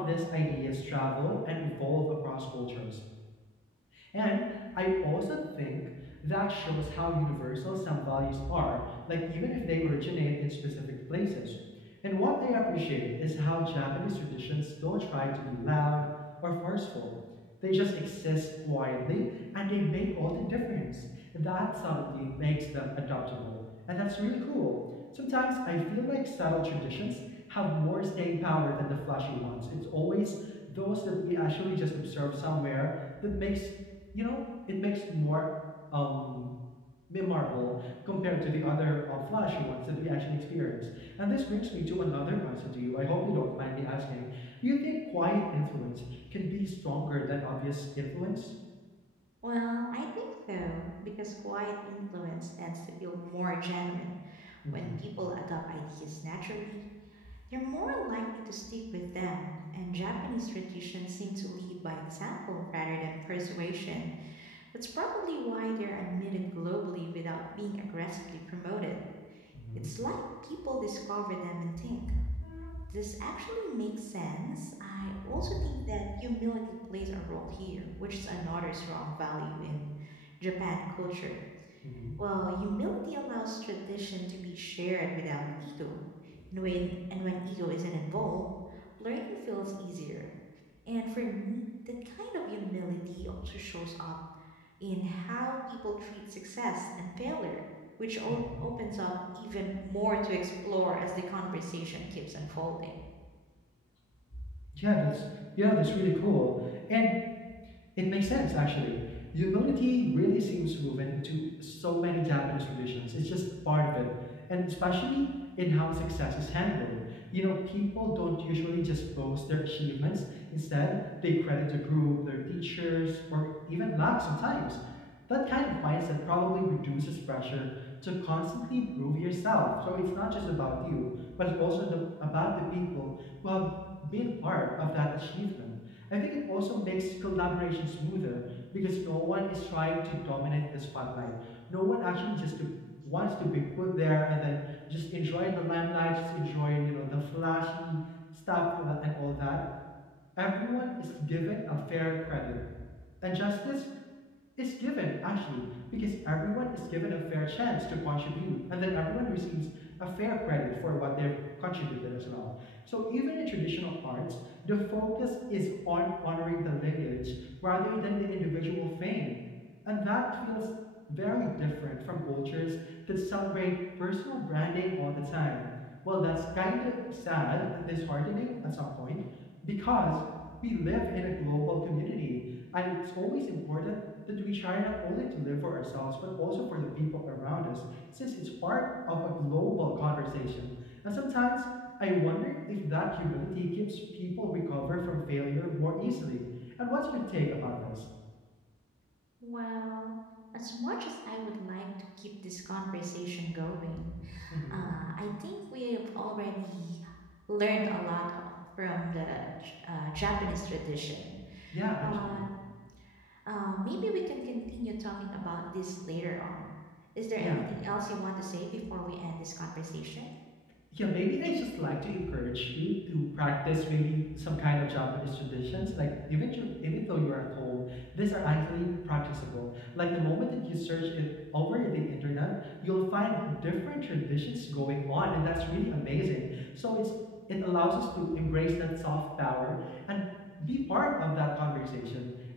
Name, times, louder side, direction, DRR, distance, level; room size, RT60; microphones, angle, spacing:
voice 1, 0.0-3.0 3.9-5.8 6.2-8.8 9.1-10.7 11.1-11.6 12.0-16.1 16.4-17.1 17.6-21.0 21.3-23.6 23.9-24.8 25.1-27.2 27.5-30.3 30.7-32.9 33.2-33.7 34.1-34.4 34.8-35.5 35.9-36.5 37.1-48.5 54.6-55.0 69.5-69.9 72.1-72.8 81.8-82.2 98.3-98.7 104.7-105.2 105.6-107.1 108.0-114.1 114.5-115.2 115.6-124.8 125.3-131.1 131.4-133.7 134.1-138.4 138.7-142.7 143.0-144.6 144.9-148.0 148.5-149.6 150.4-152.6 153.2-153.9 154.6-155.6 155.9-159.7 160.0-161.3 161.6-164.3 164.6-167.3 167.6-169.4 169.9-170.6 171.1-173.7 174.0-175.7 176.0-179.2 179.6-180.2 180.6-182.4 182.7-184.0 184.3-187.8 188.1-190.7 191.0-191.6 192.0-196.4 196.8-198.0 204.5-204.9 211.7-212.4 217.4-217.6 220.9-231.3 231.5-237.1 237.5-240.3 240.7-242.3, left 1 dB, 70° left, 0 dB, 1.1 m, -32 dB
voice 2, 49.4-52.7 53.0-56.8 57.1-57.2 57.5-64.6 64.9-69.0 69.8-72.0 72.9-81.4 82.2-86.0 86.5-90.2 90.9-91.7 92.0-94.5 94.8-97.6 98.0-102.9 199.4-200.1 200.5-207.1 207.5-208.4 208.8-212.7 213.0-216.6 217.2-220.3, right 2 dB, 40° right, 1 dB, 0.9 m, -36 dB
7.8 x 4.8 x 3.7 m, 1.4 s
head